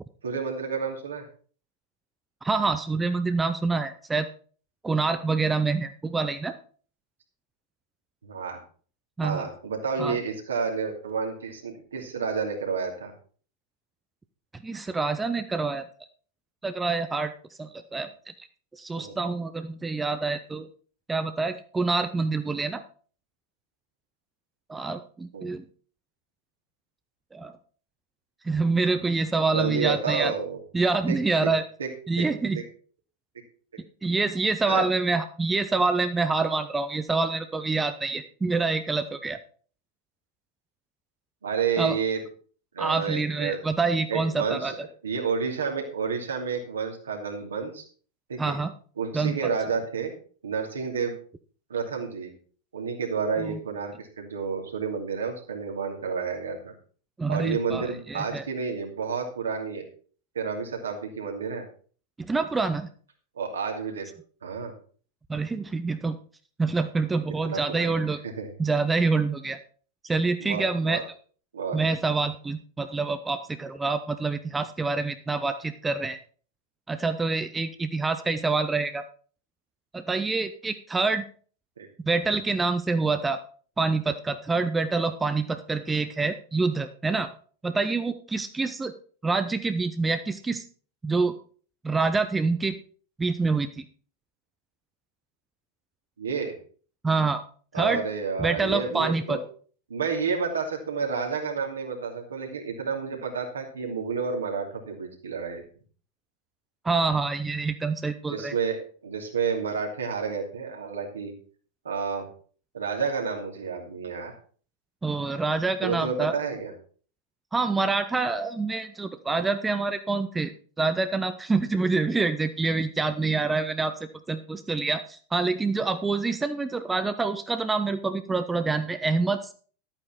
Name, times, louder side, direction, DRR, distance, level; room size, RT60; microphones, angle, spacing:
voice 1, 0.2-1.2 8.2-8.6 9.2-13.1 18.9-19.1 25.3-25.5 29.5-30.6 31.1-31.5 31.8-31.9 32.2-32.3 32.5-32.6 34.7-34.8 41.4-42.2 42.7-43.6 44.1-44.8 45.0-47.8 48.3-48.5 49.0-50.1 50.4-51.2 51.7-52.3 52.7-56.7 57.3-59.9 60.3-61.6 63.4-64.0 64.4-64.7 67.4-68.5 70.4-71.0 71.5-71.8 81.8-81.9 96.2-96.6 97.7-99.4 99.9-105.6 108.3-111.3 111.8-112.3 112.7-114.4 115.8-116.7, right 5 dB, 70° right, 2 dB, 2.5 m, -30 dB
voice 2, 2.4-4.3 4.8-6.5 9.2-9.4 10.0-10.2 14.5-15.8 16.6-17.3 17.6-18.1 18.4-18.5 18.7-20.7 21.1-22.8 24.7-25.6 27.3-27.5 28.4-30.3 30.7-31.6 32.1-32.6 34.0-39.4 41.8-42.0 42.8-44.7 48.4-48.7 49.1-49.4 53.4-53.6 57.2-58.4 62.2-62.9 65.3-66.2 66.6-68.2 68.6-69.6 70.0-71.0 71.7-76.2 76.9-79.0 79.9-81.2 82.1-83.4 83.8-87.3 87.6-88.9 89.2-90.6 91.0-91.3 91.8-92.8 93.2-93.8 97.0-97.4 97.8-98.0 98.4-99.4 106.8-108.5 115.0-116.3 117.5-120.5 120.8-129.5, right 3 dB, 10° right, 10 dB, 0.7 m, -26 dB
12.0 x 8.8 x 4.2 m, 0.43 s
figure-of-eight pair, 90°, 0 cm